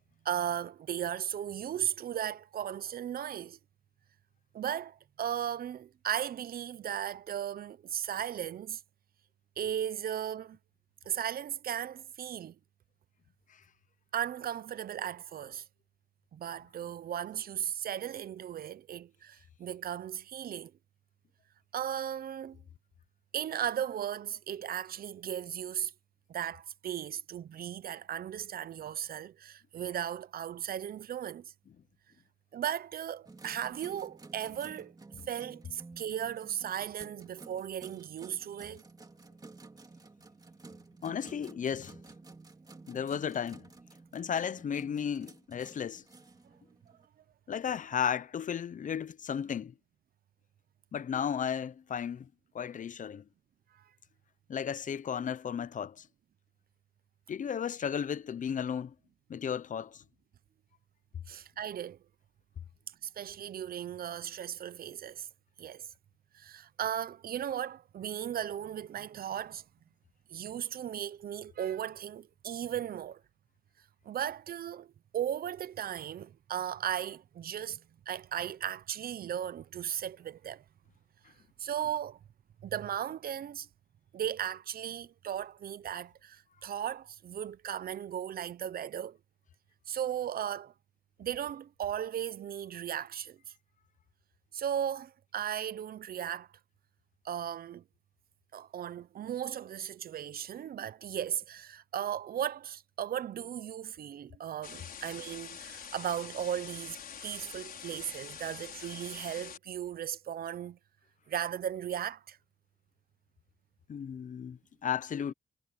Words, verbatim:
Um, they are so used to that constant noise. But um, I believe that um, silence is um, silence can feel uncomfortable at first, but uh, once you settle into it, it becomes healing. Um, in other words, it actually gives you s- that space to breathe and understand yourself without outside influence. But uh, have you ever felt scared of silence before getting used to it? Honestly, yes, there was a time when silence made me restless, like I had to fill it with something. But now I find quite reassuring, like a safe corner for my thoughts. Did you ever struggle with being alone with your thoughts? I did, especially during uh, stressful phases. Yes. Um, you know what? Being alone with my thoughts used to make me overthink even more. But uh, over the time, uh, I just, I, I actually learned to sit with them. So the mountains, they actually taught me that thoughts would come and go like the weather. So uh, they don't always need reactions. So I don't react um, on most of the situation, but yes, uh, what uh, what do you feel? Um, I mean, about all these peaceful places, does it really help you respond rather than react? Mm, absolutely.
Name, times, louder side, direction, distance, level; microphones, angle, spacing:
voice 1, 0.2-3.6 4.5-8.8 9.6-10.6 11.1-12.6 14.1-15.6 16.3-20.7 21.7-22.6 23.3-25.9 26.3-31.4 32.5-34.9 35.3-38.8 61.3-62.0 63.0-65.3 65.6-65.9 66.3-69.6 70.3-73.2 74.1-80.6 81.6-82.2 82.6-83.7 84.1-89.2 89.9-90.7 91.2-93.4 94.5-96.5 97.2-97.8 98.5-107.0 107.2-110.8 111.3-112.4, right 10 dB, 75° right, 0.6 m, -36 dB
sound 1, 33.3-47.0, right 3 dB, 25° right, 2.9 m, -53 dB
voice 2, 41.0-42.0 42.9-43.6 44.1-46.0 47.5-49.7 50.9-52.3 52.5-53.2 54.5-56.0 57.3-58.9 59.3-60.0 113.9-115.3, left 8 dB, 55° left, 0.7 m, -34 dB
sound 2, 104.6-109.6, left 7 dB, 75° left, 5.9 m, -45 dB
wide cardioid pair, 115°, 15 cm